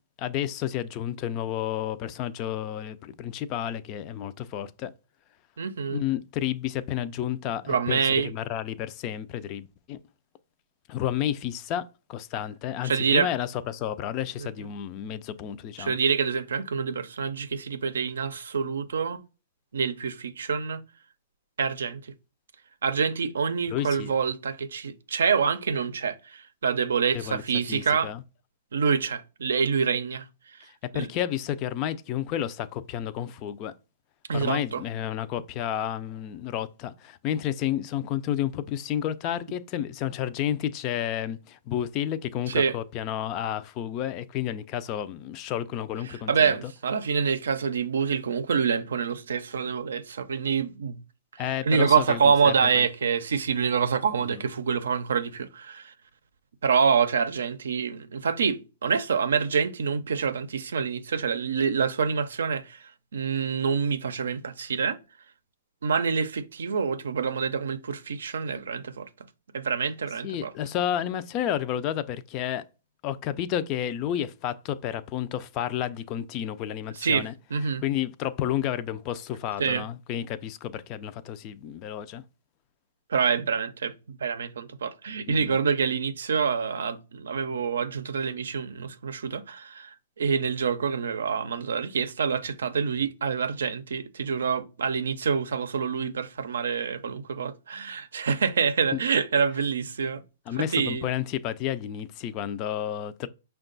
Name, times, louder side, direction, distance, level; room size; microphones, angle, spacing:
voice 1, 0.2-4.9 5.9-10.0 10.9-16.0 23.7-24.1 27.1-27.4 27.7-28.2 30.9-33.7 34.3-46.6 51.4-52.9 54.3-54.4 70.2-72.6 73.0-77.3 77.8-82.2 85.3-85.5 98.9-99.0 100.5-103.3, left 11 dB, 35° left, 0.3 m, -31 dB
voice 2, 5.6-6.0 7.7-8.3 12.8-13.3 14.4-14.5 15.8-19.2 19.7-20.8 21.6-22.0 22.8-28.1 28.7-30.3 30.9-31.1 34.3-34.8 42.5-42.8 46.1-51.0 51.6-55.9 56.6-65.0 65.8-69.1 69.5-70.5 77.0-77.8 79.6-79.8 83.1-100.2 100.5-101.1, right 6 dB, 90° right, 0.5 m, -26 dB
5.2 x 2.3 x 3.8 m
hypercardioid pair, 145°, 0 cm